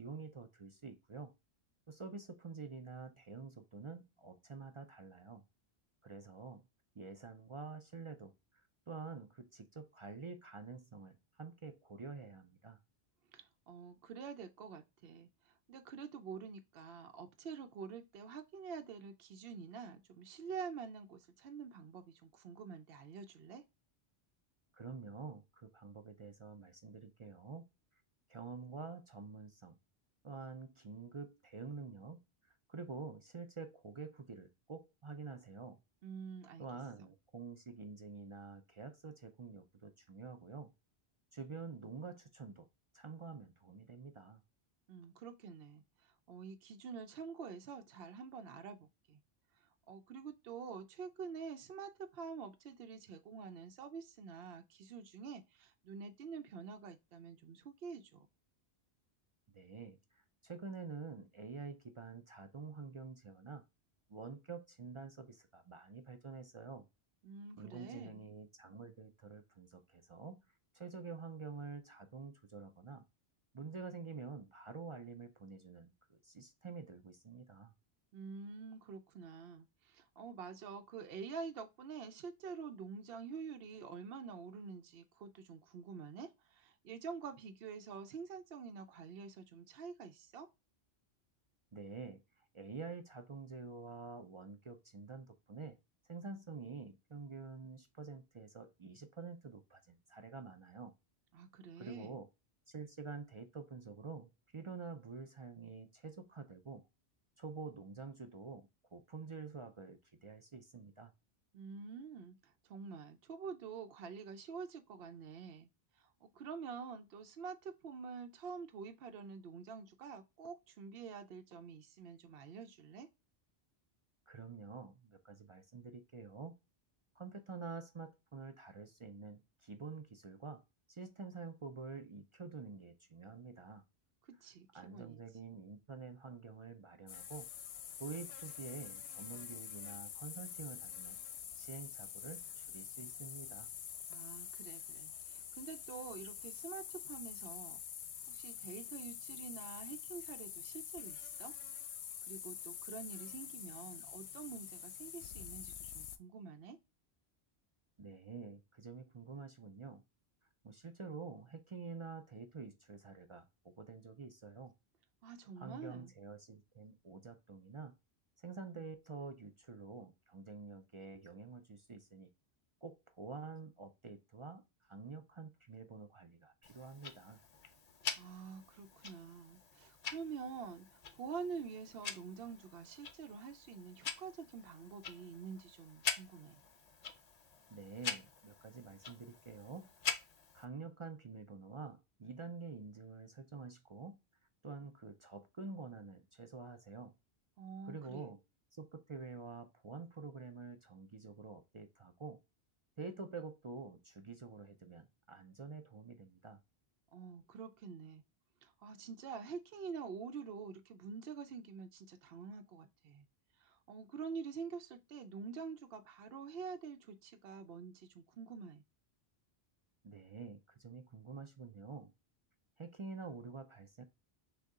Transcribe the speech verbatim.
비용이 더 들 수 있고요. 또 서비스 품질이나 대응 속도는 업체마다 달라요. 그래서 예산과 신뢰도, 또한 그 직접 관리 가능성을 함께 고려해야 합니다. 어, 그래야 될 것 같아. 근데 그래도 모르니까 업체를 고를 때 확인해야 될 기준이나 좀 신뢰할 만한 곳을 찾는 방법이 좀 궁금한데 알려줄래? 그럼요, 그 방법에 대해서 말씀드릴게요. 경험과 전문성, 또한 긴급 대응 능력, 그리고 실제 고객 후기를 꼭 확인하세요. 음, 알겠어. 또한 공식 인증이나 계약서 제공 여부도 중요하고요. 주변 농가 추천도 참고하면 도움이 됩니다. 음, 그렇겠네. 어, 이 기준을 참고해서 잘 한번 알아볼게. 어, 그리고 또 최근에 스마트팜 업체들이 제공하는 서비스나 기술 중에 눈에 띄는 변화가 있다면 좀 소개해 줘. 네, 최근에는 에이아이 기반 자동 환경 제어나 원격 진단 서비스가 많이 발전했어요. 음, 그래. 인공지능이 작물 데이터를 분석해서 최적의 환경을 자동 조절하거나 문제가 생기면 바로 알림을 보내주는 그 시스템이 늘고 있습니다. 음, 그렇구나. 어, 맞아. 그 에이아이 덕분에 실제로 농장 효율이 얼마나 오르는지 그것도 좀 궁금하네. 예전과 비교해서 생산성이나 관리에서 좀 차이가 있어? 네, 에이아이 자동 제어와 원격 진단 덕분에 생산성이 평균 십 퍼센트에서 이십 퍼센트 높아진 사례가 많아요. 아, 그래. 그리고 실시간 데이터 분석으로 비료나 물 사용이 최적화되고 초보 농장주도 고품질 수확을 기대할 수 있습니다. 음, 정말 초보도 관리가 쉬워질 것 같네. 어, 그러면 또 스마트폼을 처음 도입하려는 농장주가 꼭 준비해야 될 점이 있으면 좀 알려줄래? 그럼요, 몇 가지 말씀드릴게요. 컴퓨터나 스마트폰을 다룰 수 있는 기본 기술과 시스템 사용법을 익혀두는 게 중요합니다. 그치, 기본이지. 안정적인 인터넷 환경을 마련하고 도입 초기에 전문 교육이나 컨설팅을 받으면 시행착오를 줄일 수 있습니다. 아, 그래, 그래. 근데 또 이렇게 스마트팜에서 혹시 데이터 유출이나 해킹 사례도 실제로 있어? 그리고 또 그런 일이 생기면 어떤 문제가 생길 수 있는지도 좀 궁금하네? 네, 그 점이 궁금하시군요. 뭐 실제로 해킹이나 데이터 유출 사례가 보고된 적이 있어요. 아, 환경 정말? 제어 시스템 오작동이나 생산 데이터 유출로 경쟁력에 영향을 줄 수 있으니 꼭 보안 업데이트와 강력한 비밀번호 관리가 필요합니다. 아, 그렇구나. 그러면 보안을 위해서 농장주가 실제로 할 수 있는 효과적인 방법이 있는지 좀 궁금해. 네, 몇 가지 말씀드릴게요. 강력한 비밀번호와 이 단계 인증을 설정하시고 또한 그 접근 권한을 최소화하세요. 어, 그래. 그리고 소프트웨어와 보안 프로그램을 정기적으로 업데이트하고 데이터 백업도 주기적으로 해두면 안전에 도움이 됩니다. 어, 그렇겠네. 아, 진짜 해킹이나 오류로 이렇게 문제가 생기면 진짜 당황할 것 같아. 어, 그런 일이 생겼을 때 농장주가 바로 해야 될 조치가 뭔지 좀 궁금해. 네, 그 점이 궁금하시군요. 해킹이나 오류가 발생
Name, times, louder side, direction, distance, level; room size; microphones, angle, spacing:
voice 1, 0.0-1.3 1.9-5.4 6.0-6.6 7.0-12.8 24.7-27.7 28.3-29.8 30.2-32.2 32.5-35.8 36.6-40.7 41.3-42.7 42.9-44.4 59.5-63.6 64.1-66.8 67.6-70.4 70.7-73.0 73.5-77.7 91.7-95.8 96.1-100.9 101.8-102.3 102.7-106.8 107.4-111.1 124.3-126.5 127.2-130.6 130.9-133.8 134.7-137.5 138.0-141.2 141.6-143.7 158.0-160.0 160.6-164.7 165.6-167.9 168.4-172.3 172.8-177.4 187.7-189.9 190.5-194.2 194.6-197.2 197.8-198.4 198.7-202.4 203.0-206.6 220.0-222.1 222.8-224.0, right 4 dB, 40° right, 0.4 m, -48 dB
voice 2, 13.3-23.6 36.0-36.6 44.9-49.2 49.6-58.3 67.2-68.2 78.1-90.5 101.3-102.2 111.5-115.7 115.9-123.1 134.2-135.2 144.1-147.8 148.3-151.5 152.3-156.8 165.2-166.1 178.2-186.6 197.6-198.3 207.1-208.2 208.6-213.3 213.6-218.8, right 6 dB, 70° right, 0.8 m, -47 dB
sound 1, 137.1-156.2, left 9 dB, 75° left, 0.8 m, -47 dB
Tick-tock, 176.6-190.6, left 5 dB, 45° left, 0.7 m, -45 dB
6.4 x 2.3 x 3.5 m
omnidirectional pair, 1.1 m